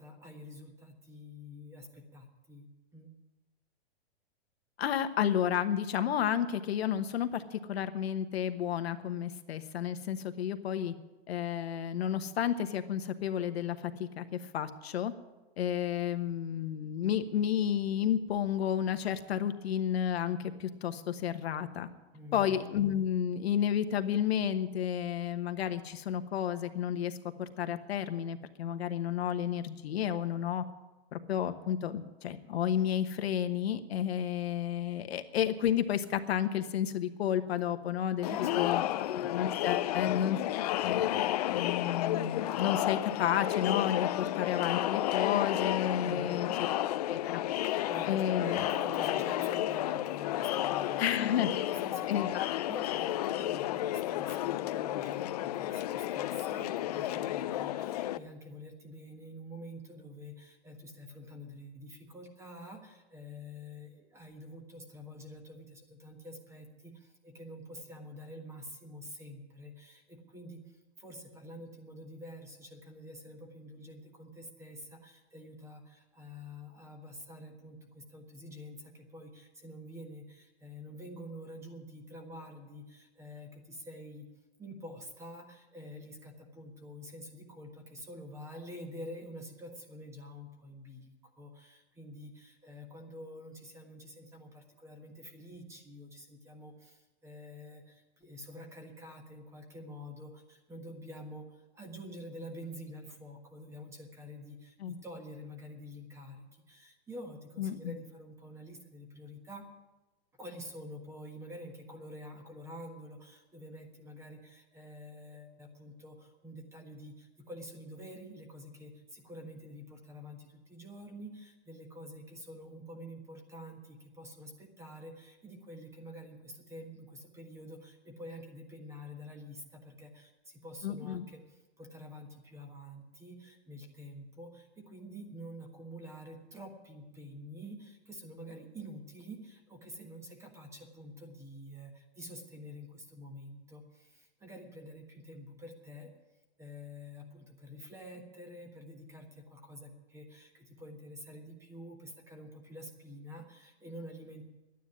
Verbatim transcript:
ai risultati aspettati. Mh. A allora, diciamo anche che io non sono particolarmente buona con me stessa, nel senso che io poi, ehm, nonostante sia consapevole della fatica che faccio, ehm, mi mi impongo una certa routine anche piuttosto serrata. Poi, Mh. mhmm, inevitabilmente magari ci sono cose che non riesco a portare a termine perché magari non ho le energie o non ho proprio appunto cioè ho i miei freni, ehm, e e quindi poi scatta anche il senso di colpa dopo, no, del tipo non se non s mhmm, non sei capace, no, di portare avanti le cose, eccetera, eccetera. Ehm Effettivamente ti sta ti sta Esatto. sicuramente aiutando questa sensazione di essere stressata e anche volerti bene in un momento dove, ehm, tu stai affrontando delle difficoltà, ehm, hai dovuto stravolgere la tua vita sotto tanti aspetti e che non possiamo dare il massimo sempre. E quindi forse parlandoti in modo diverso, cercando di essere un po' più indulgente con te stessa, ti aiuta a a abbassare appunto questa autoesigenza che poi se non viene ehm, non vengono raggiunti i traguardi, ehm, che ti sei imposta, ehm, lì scatta appunto un senso di colpa che solo va a ledere una situazione già un po' in bilico. Quindi, ehm, quando non ci siam non ci sentiamo particolarmente felici o ci sentiamo, ehm, pi sovraccaricate in qualche modo, non dobbiamo aggiungere della benzina al fuoco, dobbiamo cercare di di Eh. togliere magari degli incarichi. Io ti consiglierei Mh-mh. di fare un po' una lista delle priorità, quali sono poi magari anche colorea colorandolo, dove metti magari, ehm, appunto un dettaglio di di quali sono i doveri, le cose che sicuramente devi portare avanti tutti i giorni, delle cose che sono un po' meno importanti, che possono aspettare e di quelle che magari in questo tem in questo periodo le puoi anche depennare dalla lista, perché si possono Mh-mh. anche portare avanti più avanti nel tempo e quindi non accumulare troppi impegni che sono magari inutili o che se non sei capace appunto di ehm, di sostenere in questo momento. Magari prendere più tempo per te, ehm, appunto per riflettere, per dedicarti a qualcosa che che ti può interessare di più, per staccare un po' più la spina e non alimen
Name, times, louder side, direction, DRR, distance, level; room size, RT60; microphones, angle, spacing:
voice 1, 0.0-3.1 22.1-22.6 38.3-38.9 39.2-39.4 46.0-46.5 47.6-51.3 51.6-52.3 52.7-84.3 84.6-109.7 110.4-146.1 146.6-154.4, equal, 10° right, 4 dB, 1.4 m, -48 dB
voice 2, 4.8-10.9 11.3-15.1 15.6-21.9 22.3-30.6 31.1-38.3 38.5-38.8 39.1-40.4 40.8-46.5 47.1-47.4 48.1-48.6 51.0-51.5 52.1-52.5 104.8-105.0 107.6-107.9 130.8-131.3, left 9 dB, 70° left, 9 dB, 1.1 m, -31 dB
Crowd, 38.2-58.2, left 13 dB, 40° left, 0.4 m, -32 dB
11.5 x 9.6 x 9.7 m, 1.1 s
hypercardioid pair, 150°, 33 cm